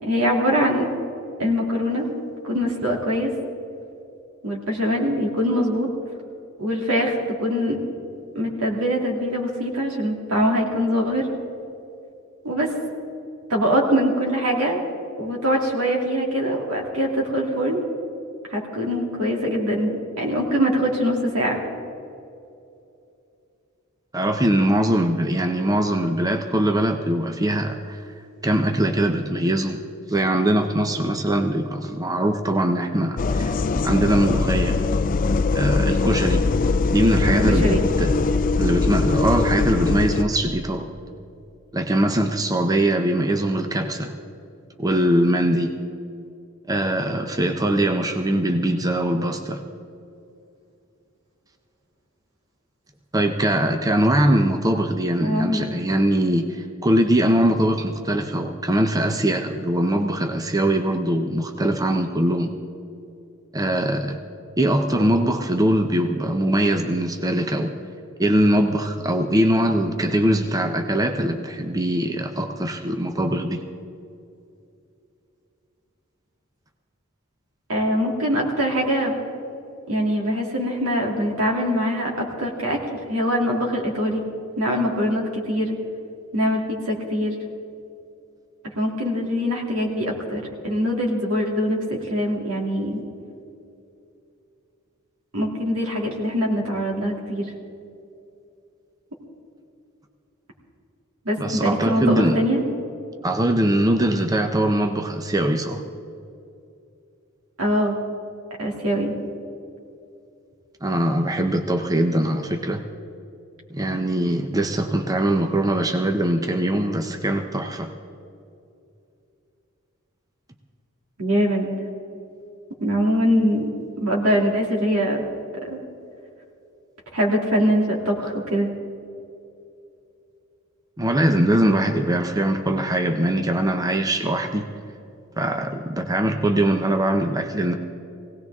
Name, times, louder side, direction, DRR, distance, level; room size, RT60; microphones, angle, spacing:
voice 1, 0.0-0.9 1.4-2.1 2.4-3.3 4.4-5.9 6.6-7.8 8.3-11.3 12.4-12.7 13.5-14.8 15.2-17.8 18.5-21.6 37.2-37.8 55.2-55.6 77.7-79.2 79.9-84.2 84.6-85.8 86.3-87.4 88.8-93.0 95.3-97.5 101.2-102.6 107.6-107.9 108.6-109.1 121.2-121.7 122.8-125.2 125.6-125.8 127.1-128.7, equal, 85° right, 0 dB, 2.7 m, -23 dB
voice 2, 24.1-28.1 28.4-29.8 30.1-33.5 33.8-34.8 35.5-36.4 36.9-40.9 41.7-44.1 44.8-45.7 46.7-49.6 53.1-62.5 63.5-64.2 64.6-67.7 68.2-73.6 101.4-102.4 103.2-105.8 110.8-112.9 113.7-117.9 131.0-134.7 135.4-137.7, right 1 dB, 15° right, 5 dB, 0.7 m, -22 dB
sound 1, 33.2-40.2, left 3 dB, 40° left, 0.4 m, -21 dB
20.5 x 17.5 x 3.6 m, 2.6 s
head